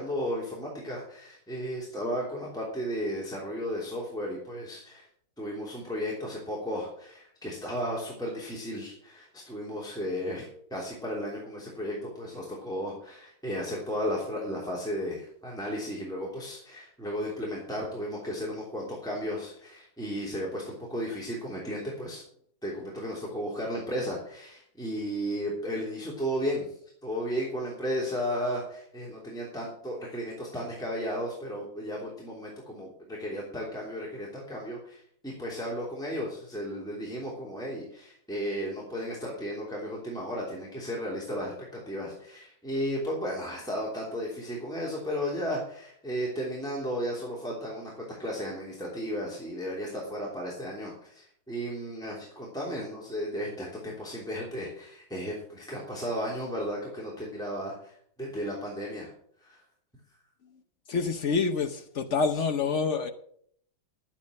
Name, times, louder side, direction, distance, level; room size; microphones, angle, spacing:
voice 1, 0.0-5.1 5.4-22.2 22.6-26.7 27.0-59.1 59.4-59.6, equal, ahead, 3.0 m, -34 dB
voice 2, 60.9-63.1, left 5 dB, 75° left, 0.6 m, -27 dB
11.5 x 8.7 x 6.3 m
omnidirectional pair, 2.3 m